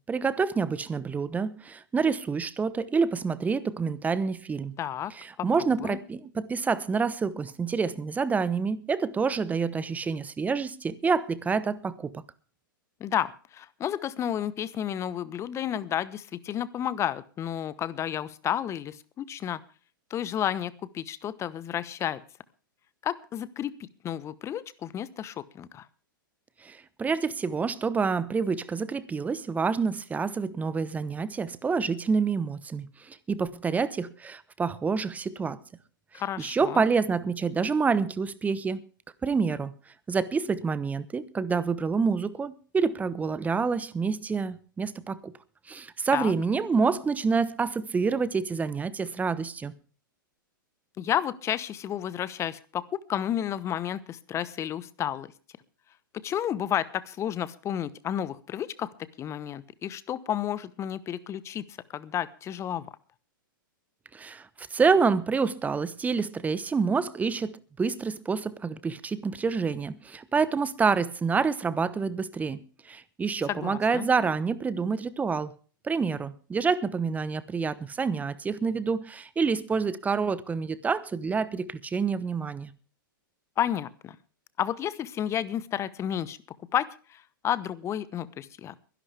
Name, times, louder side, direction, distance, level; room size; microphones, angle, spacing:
voice 1, 0.1-4.7 5.1-12.2 26.6-35.6 36.4-38.8 39.2-39.7 40.1-45.3 45.7-49.7 64.1-75.5 75.8-82.7, right 5 dB, 15° right, 1.0 m, -27 dB
voice 2, 4.8-5.1 5.4-5.5 5.8-6.0 13.0-19.6 20.1-22.2 23.0-25.9 36.1-36.9 46.1-46.3 51.0-55.3 56.1-58.9 59.2-61.6 61.9-62.9 73.5-74.1 83.6-84.2 84.6-86.4 86.7-88.7, left 10 dB, 25° left, 1.0 m, -31 dB
22.5 x 11.5 x 3.4 m
figure-of-eight pair, 105°, 11 cm